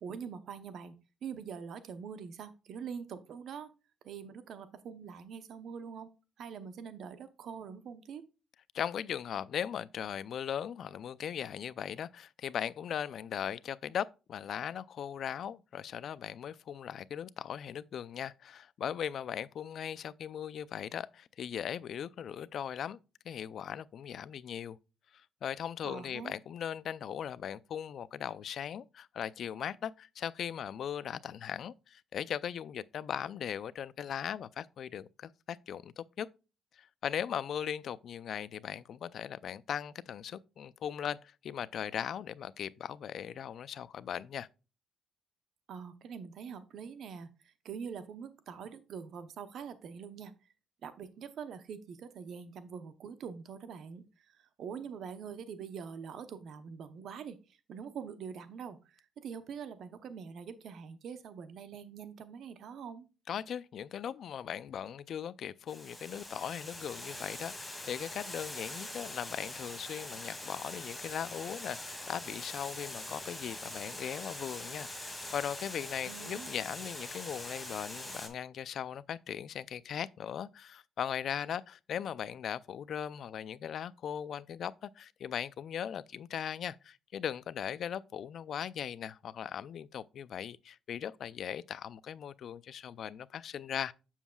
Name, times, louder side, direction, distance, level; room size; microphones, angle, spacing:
voice 1, 0.0-0.9 1.2-3.7 4.0-6.1 6.4-8.2 25.8-26.3 45.7-50.3 50.8-63.1 76.0-76.5, right 6 dB, 70° right, 0.7 m, -44 dB
voice 2, 8.7-23.0 23.2-24.8 25.1-36.3 36.7-44.5 63.3-93.9, left 9 dB, 65° left, 0.4 m, -39 dB
Water, 65.7-78.3, left 1 dB, 5° left, 2.2 m, -43 dB
7.2 x 7.0 x 2.3 m
cardioid pair, 90°, 0 cm